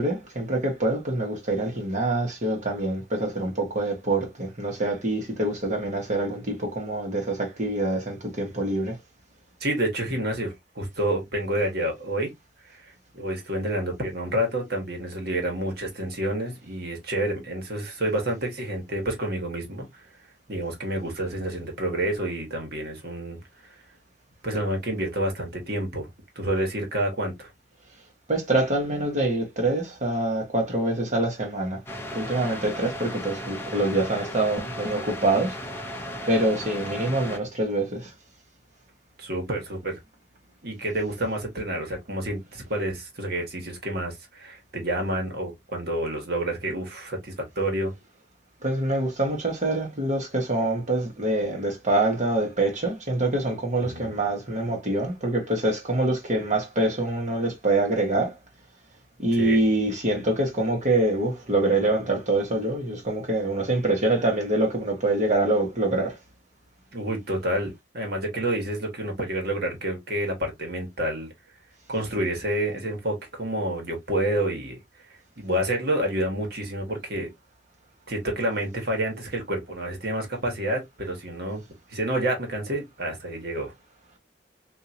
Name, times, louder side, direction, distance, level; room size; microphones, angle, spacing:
voice 1, 0.0-9.0 28.3-31.8 32.1-35.6 36.3-38.1 48.6-58.3 59.2-66.1, right 2 dB, 45° right, 1.5 m, -25 dB
voice 2, 9.6-12.3 12.7-12.8 13.1-20.0 20.5-23.4 24.4-26.1 26.3-27.5 39.2-40.0 40.6-47.9 53.8-54.1 59.3-59.7 66.9-71.3 71.9-74.8 75.4-77.3 78.1-81.6 81.9-83.7, right 1 dB, 65° right, 1.5 m, -29 dB
sound 1, 31.9-37.4, equal, 15° left, 0.7 m, -35 dB
3.7 x 2.7 x 2.8 m
head